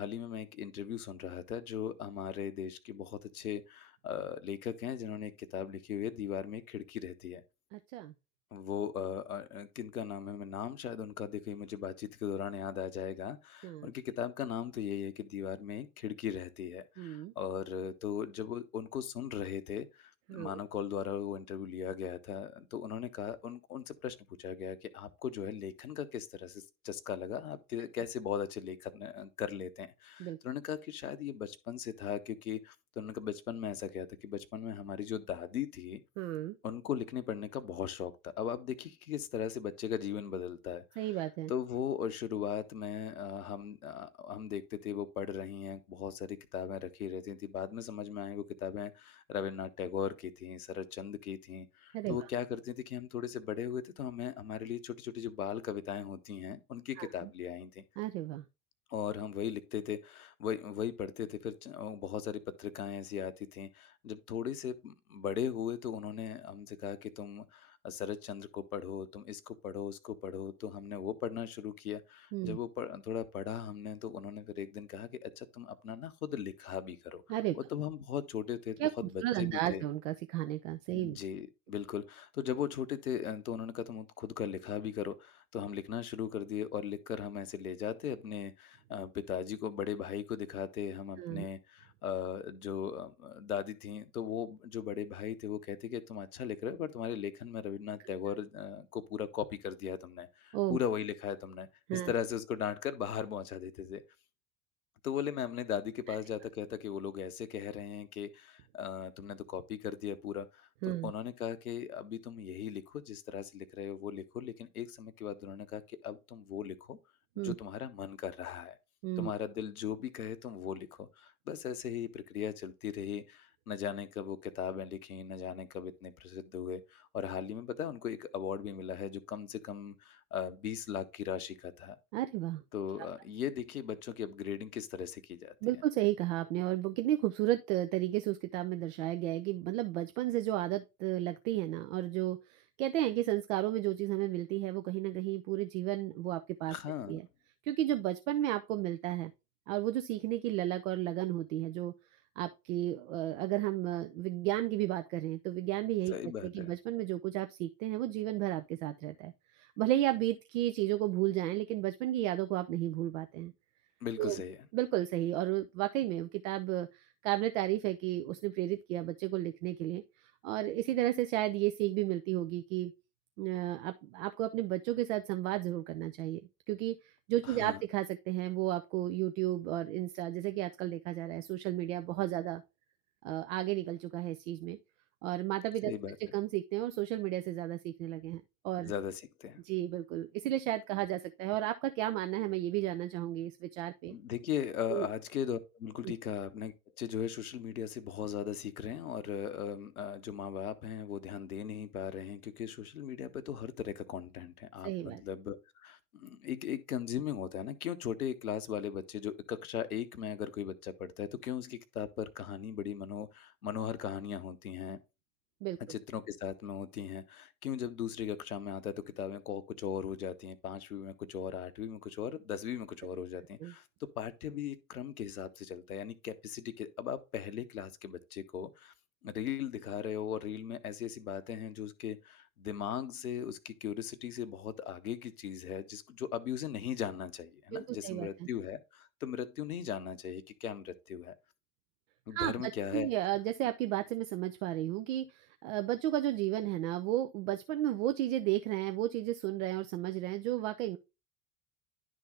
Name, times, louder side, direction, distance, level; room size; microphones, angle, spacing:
voice 1, 0.0-7.4 8.5-36.0 36.6-41.0 41.5-57.8 58.9-77.2 77.5-79.8 80.9-104.0 105.0-117.0 117.4-118.8 119.2-132.0 132.7-135.5 146.7-147.2 156.1-156.7 164.0-164.6 177.4-177.8 185.9-186.2 188.8-189.6 194.1-215.0 215.9-228.9 229.2-241.3 242.3-243.1, left 9 dB, 80° left, 0.7 m, -38 dB
voice 2, 7.7-8.1 13.6-13.9 17.0-17.3 20.3-20.6 30.2-30.4 36.2-36.6 41.0-41.5 51.9-52.2 57.0-57.3 58.0-58.4 72.3-72.6 77.3-77.6 78.8-81.2 91.2-91.5 100.5-100.8 101.9-102.1 106.1-106.2 110.8-111.1 117.4-117.5 119.0-119.3 132.1-132.6 135.6-146.8 147.1-147.2 147.6-149.3 149.7-151.9 152.4-156.1 156.4-163.5 164.2-164.4 164.7-172.9 173.4-176.4 176.7-182.6 183.2-184.8 185.2-185.9 186.2-188.9 189.6-194.1 194.9-195.1 196.0-196.1 204.8-205.2 215.6-215.8 223.6-223.7 237.7-238.5 242.3-251.0, right 15 dB, 60° right, 0.6 m, -33 dB
10.5 x 3.7 x 3.3 m
figure-of-eight pair, 65°, 43 cm